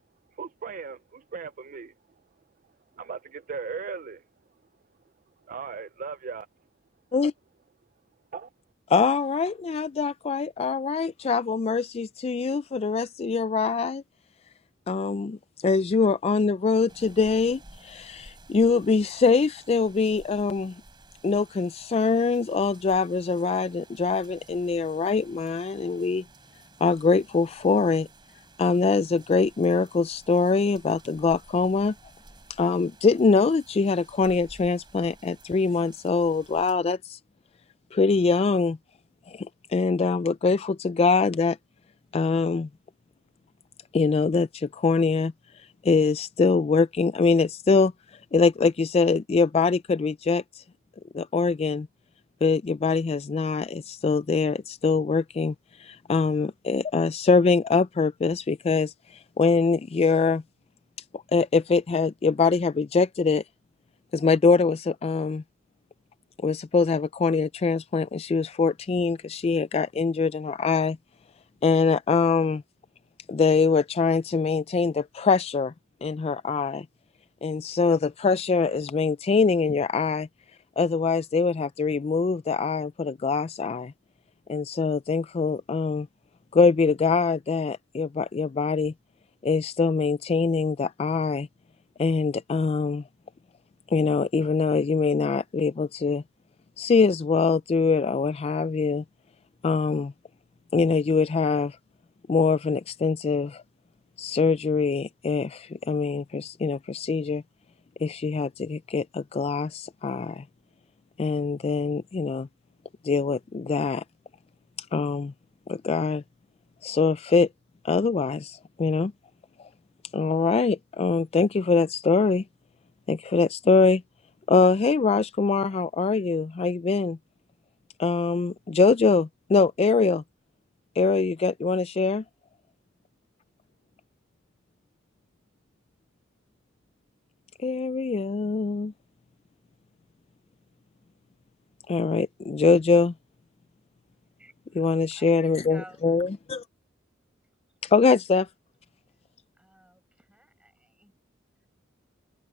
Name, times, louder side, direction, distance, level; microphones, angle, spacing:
voice 1, 0.4-1.9 3.0-4.2 5.5-6.5 8.3-8.5, right 5 dB, 40° right, 0.4 m, -37 dB
voice 2, 8.9-14.0 14.9-15.4 15.6-20.8 21.2-26.2 26.8-28.1 28.6-31.9 32.5-37.2 37.9-38.8 39.3-41.6 42.1-42.7 43.9-45.3 45.8-47.9 48.3-50.6 51.1-51.9 52.4-60.4 61.1-63.4 64.1-65.4 66.4-71.0 71.6-72.6 73.3-75.7 76.0-76.9 77.4-80.3 80.8-83.9 84.5-86.1 86.5-88.9 89.4-91.5 92.0-93.0 93.9-96.2 96.8-99.0 99.6-100.1 100.7-101.8 102.3-103.6 104.2-107.4 108.0-110.4 111.2-112.5 113.0-114.0 114.9-115.3 115.7-116.2 116.8-117.5 117.8-119.1 120.1-122.4 123.1-124.0 124.5-127.2 128.0-130.2 131.0-132.2 137.6-138.9 141.9-143.1 144.8-146.6 147.8-148.5, left 4 dB, 30° left, 0.3 m, -23 dB
sound 1, 16.9-36.8, right 2 dB, 25° right, 3.5 m, -54 dB
voice 3, 144.4-146.1 149.6-151.2, right 1 dB, 5° right, 5.9 m, -52 dB
head